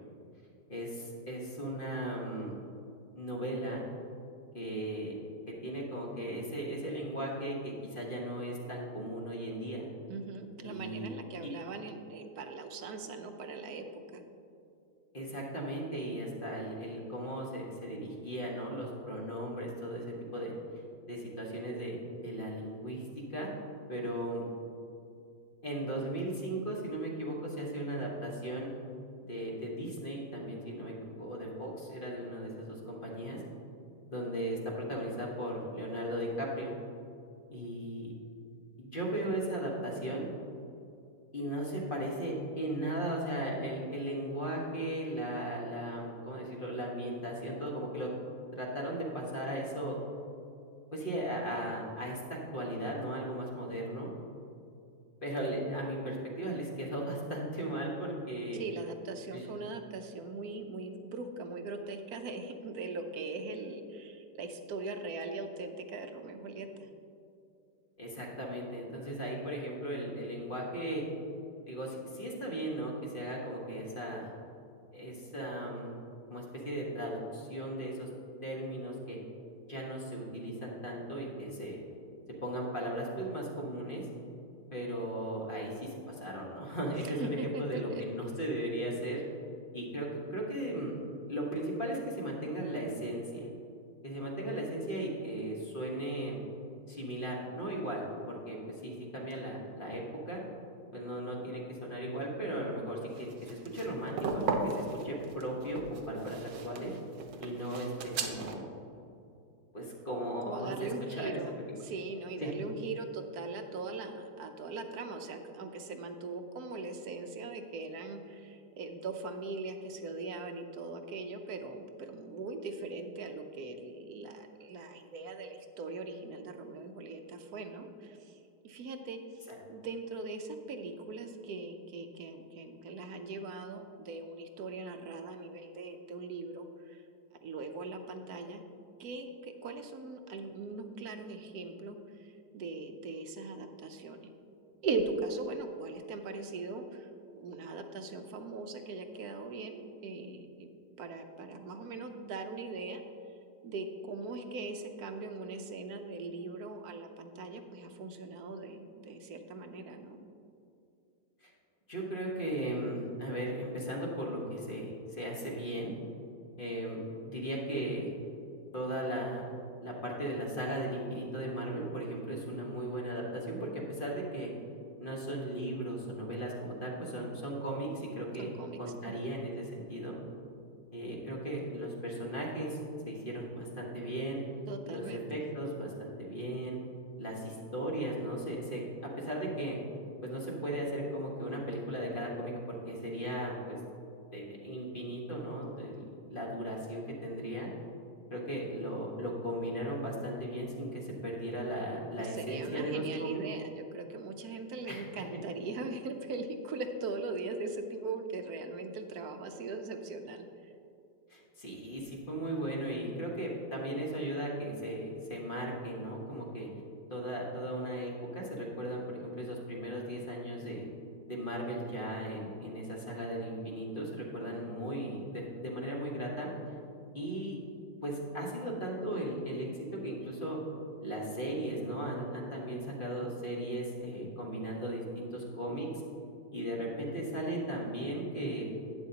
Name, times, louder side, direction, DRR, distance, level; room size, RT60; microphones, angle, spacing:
voice 1, 0.7-2.5 3.1-3.8 4.5-5.1 5.5-9.9 10.6-11.1 11.4-11.5 15.1-20.5 21.1-22.0 22.2-23.0 23.3-23.5 23.9-24.4 25.6-28.7 29.3-33.4 34.1-36.7 37.5-38.1 38.8-40.3 41.3-48.1 48.6-50.0 50.9-54.1 55.2-58.6 59.3-59.5 68.0-71.0 71.6-74.3 74.9-75.9 76.3-78.1 78.4-79.2 79.7-81.8 82.4-84.1 84.7-89.2 89.7-91.0 91.3-93.5 94.0-96.4 96.9-100.4 100.9-106.9 107.4-108.6 109.7-111.6 112.4-112.5 129.5-129.6 161.4-161.5 161.9-165.9 166.6-167.0 167.2-168.1 168.7-169.4 169.8-174.5 175.0-178.5 178.8-180.2 180.9-182.8 183.1-184.4 184.8-186.8 187.2-189.8 190.2-193.8 194.3-197.7 198.3-203.4 204.9-205.2 211.3-216.7 217.1-220.9 221.3-226.5 227.1-227.6 228.0-230.6 231.0-235.9 236.5-238.6, right 1 dB, 30° left, -2 dB, 1.3 m, -37 dB
voice 2, 10.1-14.2 58.5-66.9 86.9-88.0 110.4-137.0 137.4-138.6 139.0-144.3 144.8-150.7 151.0-153.0 153.6-160.2 178.4-179.2 184.7-185.4 202.2-210.7, right 3 dB, 65° right, 6 dB, 1.1 m, -40 dB
sound 1, 103.1-108.5, right 4 dB, 90° right, 1.5 m, -36 dB
11.5 x 9.0 x 2.8 m, 2.6 s
omnidirectional pair, 1.9 m